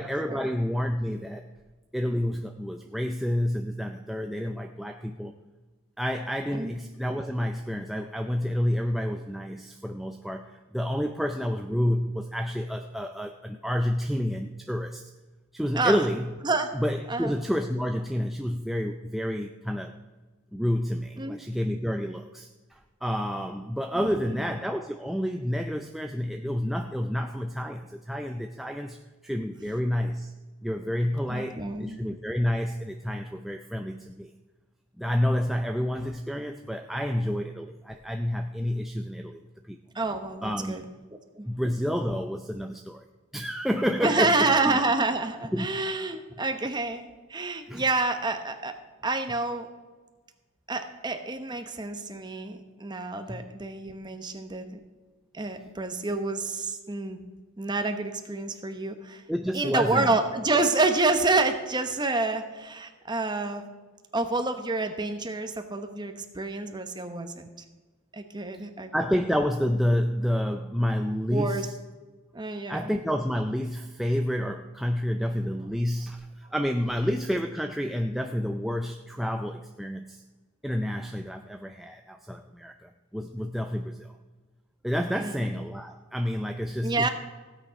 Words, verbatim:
Everybody warned me that Italy was was racist and this, that, and the third. They didn't like black people. I, I didn't ex- that wasn't my experience. I, I went to Italy. Everybody was nice for the most part. The only person that was rude was actually a, a, a an Argentinian tourist. She was in Italy, Uh, but she was uh, a tourist from Argentina. And she was very very kind of rude to me. Like she gave me dirty looks. Um, but other than that, that was the only negative experience. And it, it was not it was not from Italians. Italians the Italians treated me very nice. They were very polite. They okay. treated me very nice, and the Italians were very friendly to me. I know that's not everyone's experience, but I enjoyed Italy. I, I didn't have any issues in Italy with the people. Oh, well, that's good. Um, That's Brazil, though, was another story. good. Okay. Yeah, uh, uh, I know. Uh, it, it makes sense to me now that, that you mentioned that uh, Brazil was mm, not a good experience for you It just in the wasn't. world. Just, uh, just, uh, just uh, uh, of all of your adventures, of all of your experience, Brazil wasn't a good, a I think good that was the the the my least. course. Uh, I yeah. think that was my least favorite or country, or definitely the least. I mean, my least favorite country, and definitely the worst travel experience internationally that I've ever had outside of America was was definitely Brazil. And That's that's saying a lot. I mean, like it's just it's Yeah.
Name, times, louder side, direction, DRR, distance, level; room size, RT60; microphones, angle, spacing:
voice 1, 0.0-1.5 1.9-5.3 6.0-15.1 15.5-16.3 16.7-19.9 20.5-30.3 30.6-34.3 35.0-39.8 40.4-40.8 41.4-43.0 43.3-45.0 45.5-45.7 47.7-47.8 53.3-53.5 59.3-60.2 68.9-71.7 72.7-80.2 80.6-84.1 84.8-87.1, equal, ahead, 4 dB, 0.4 m, -29 dB
voice 2, 23.9-24.5 31.3-32.0 39.9-40.8 41.4-41.5 44.0-48.8 49.0-49.7 50.7-54.8 55.3-57.2 57.6-59.2 59.5-63.6 64.1-67.5 68.1-68.9 71.3-71.7 72.3-72.9 85.2-85.4 86.8-87.1, right 3 dB, 20° right, 7 dB, 1.0 m, -28 dB
16.0 x 8.7 x 5.2 m, 1.3 s
head